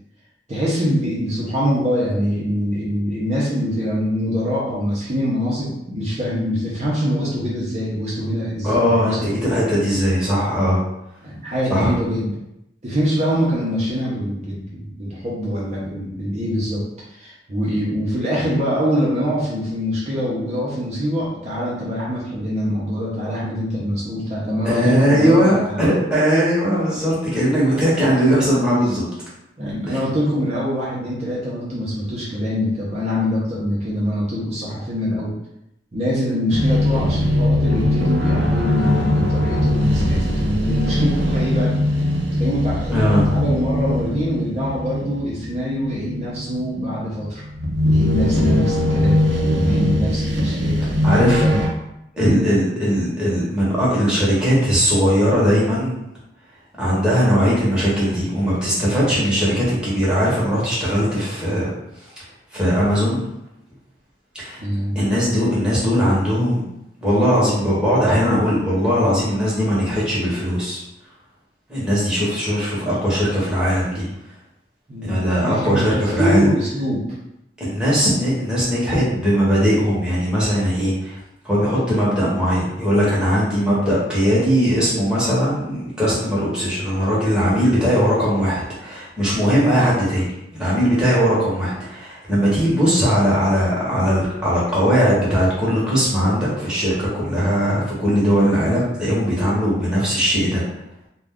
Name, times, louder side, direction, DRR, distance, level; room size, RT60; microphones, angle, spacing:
voice 1, 0.5-9.7 11.2-12.4 12.8-16.8 17.1-25.8 29.6-35.3 35.9-41.7 42.3-47.4 47.8-50.8 51.4-51.7 52.2-52.5 64.6-65.0 74.9-77.2, equal, 35° right, -7 dB, 0.6 m, -24 dB
voice 2, 8.6-10.8 11.7-11.9 24.7-29.1 29.9-30.0 42.9-43.3 49.6-50.0 51.0-51.4 52.2-55.9 56.8-61.7 62.0-62.1 62.5-63.3 64.3-64.6 64.9-66.6 67.0-70.8 71.7-74.1 75.0-76.5 77.6-81.2 81.4-100.6, equal, 5° right, -8 dB, 0.9 m, -19 dB
sound 1, 36.5-51.7, left 1 dB, 85° right, 0.5 m, -20 dB
2.4 x 2.2 x 3.5 m, 0.83 s
head